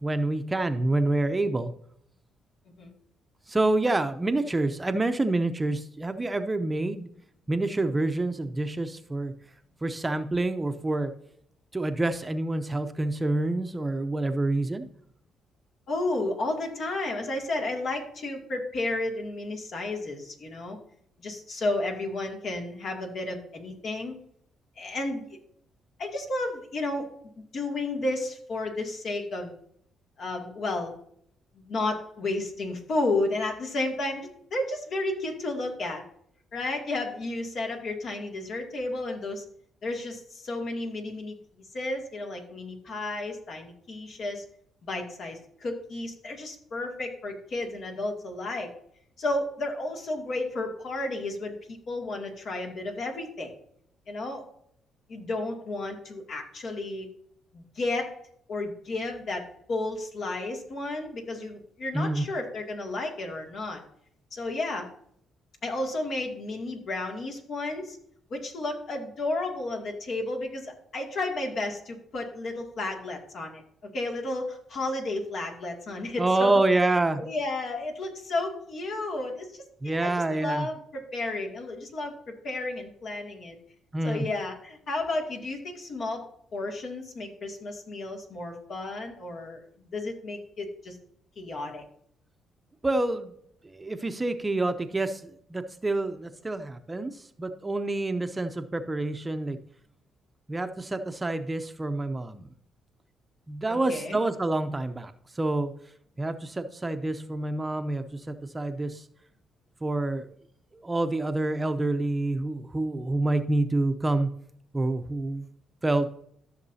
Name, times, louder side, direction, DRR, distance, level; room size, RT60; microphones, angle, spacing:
voice 1, 0.0-1.7 3.5-7.1 7.5-9.3 9.8-11.1 11.7-14.9 61.9-62.3 76.2-77.2 79.8-80.7 83.9-84.2 92.8-93.3 93.6-99.6 100.5-102.5 103.5-105.7 106.2-109.0 109.8-110.3 110.7-114.3 114.7-115.5 115.8-116.1, right 2 dB, 20° right, 8 dB, 0.7 m, -27 dB
voice 2, 15.9-20.8 21.2-24.1 24.8-25.4 26.0-27.1 27.4-29.5 30.2-30.9 31.7-36.0 36.5-39.4 39.8-41.3 41.7-44.4 44.9-48.7 49.2-53.5 54.1-54.4 55.1-57.1 57.5-58.1 58.5-63.8 64.3-64.9 65.6-68.0 68.3-73.6 73.9-79.5 79.8-83.5 84.0-86.2 86.5-89.6 89.9-91.0 91.4-91.8 103.7-104.2, left 2 dB, 60° left, 2 dB, 2.3 m, -32 dB
14.0 x 6.6 x 2.8 m, 0.67 s
cardioid pair, 90°, 0 cm